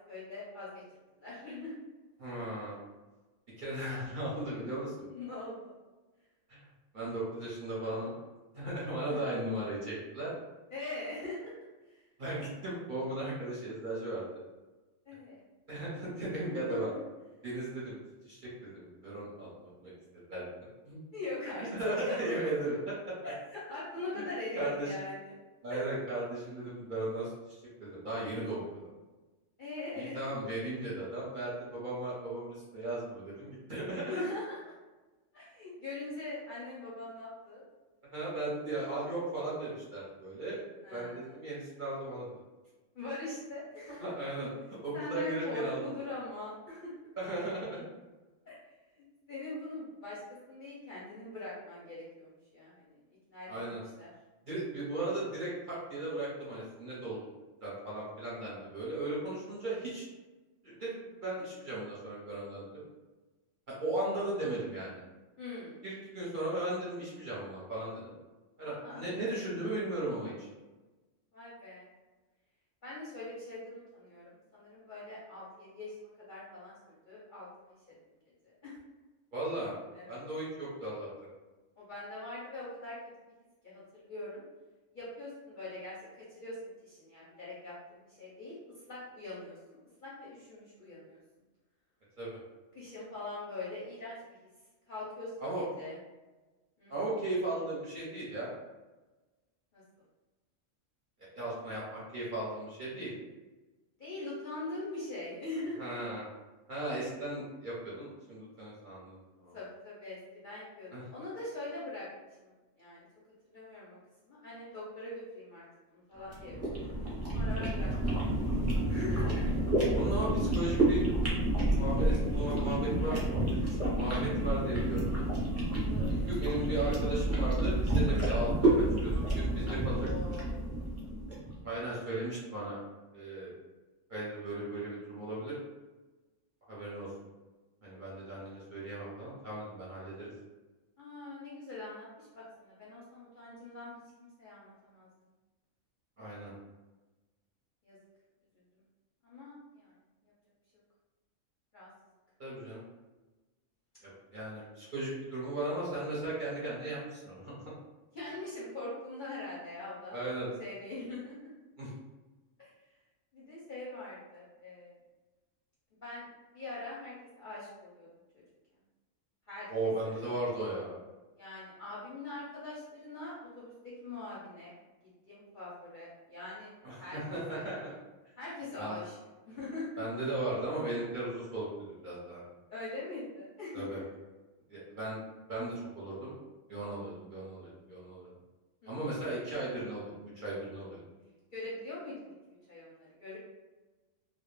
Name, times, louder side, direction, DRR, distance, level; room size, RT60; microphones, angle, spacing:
voice 1, 0.1-0.8 1.2-1.7 5.1-5.7 9.1-9.2 10.7-11.5 11.9-12.0 15.1-15.4 16.7-17.0 21.1-22.5 23.2-25.4 25.7-25.8 29.6-30.2 34.1-34.6 35.3-37.6 40.8-41.4 42.9-44.2 44.9-46.9 48.5-48.6 49.3-53.0 53.3-54.1 65.4-65.8 68.6-69.0 71.3-71.9 72.8-76.7 77.1-78.0 78.4-78.8 79.9-80.2 81.8-83.0 83.6-84.4 84.9-88.6 88.9-89.6 90.0-91.2 92.7-94.2 94.9-96.0 96.8-96.9 99.7-99.8 104.0-105.8 109.5-110.2 110.4-112.1 112.4-112.5 112.8-113.1 113.5-114.0 114.2-115.6 115.9-117.0 117.3-117.9 118.9-119.4 125.8-126.2 130.0-130.5 141.0-145.1 147.8-148.0 149.2-149.9 151.7-151.9 158.1-160.2 160.6-161.5 162.6-162.7 163.3-164.9 166.0-166.3 166.5-168.1 169.5-169.7 170.1-170.2 171.4-173.7 174.0-174.7 175.3-176.7 177.0-177.2 177.5-177.6 178.4-179.2 179.4-179.9 182.7-184.0 188.8-189.0 191.5-192.3 192.7-193.4, left 2 dB, 55° left, -7 dB, 0.6 m, -42 dB
voice 2, 2.2-2.8 3.6-5.1 6.5-6.6 6.9-8.1 8.5-10.3 12.2-14.4 15.7-16.9 17.4-17.9 18.3-19.9 20.3-20.5 20.8-21.0 21.7-22.9 24.5-24.9 25.6-27.3 27.8-28.9 29.9-34.2 38.1-40.6 40.9-42.4 44.0-44.5 44.8-45.8 47.2-47.8 53.5-53.8 54.5-57.2 57.6-60.0 60.6-62.8 63.8-65.0 65.8-68.1 68.6-70.5 79.3-79.8 80.1-81.1 92.2-92.4 95.4-95.6 96.9-98.5 101.3-103.1 105.8-106.3 106.7-109.5 110.9-111.0 119.9-121.0 121.7-125.2 126.1-130.4 131.6-132.8 133.1-133.5 134.1-135.5 136.7-137.1 137.8-140.3 146.2-146.5 152.4-152.8 154.0-157.5 160.1-160.5 161.8-161.9 169.7-171.0 176.8-177.9 178.8-179.0 180.0-182.4 183.7-184.0 184.7-185.2 185.5-186.3 186.7-188.3 188.9-191.0, right 2 dB, 45° right, -7 dB, 0.7 m, -36 dB
sound 1, 116.3-131.5, right 1 dB, 20° right, 0.5 m, -29 dB
2.2 x 2.1 x 3.0 m, 1.2 s
omnidirectional pair, 1.3 m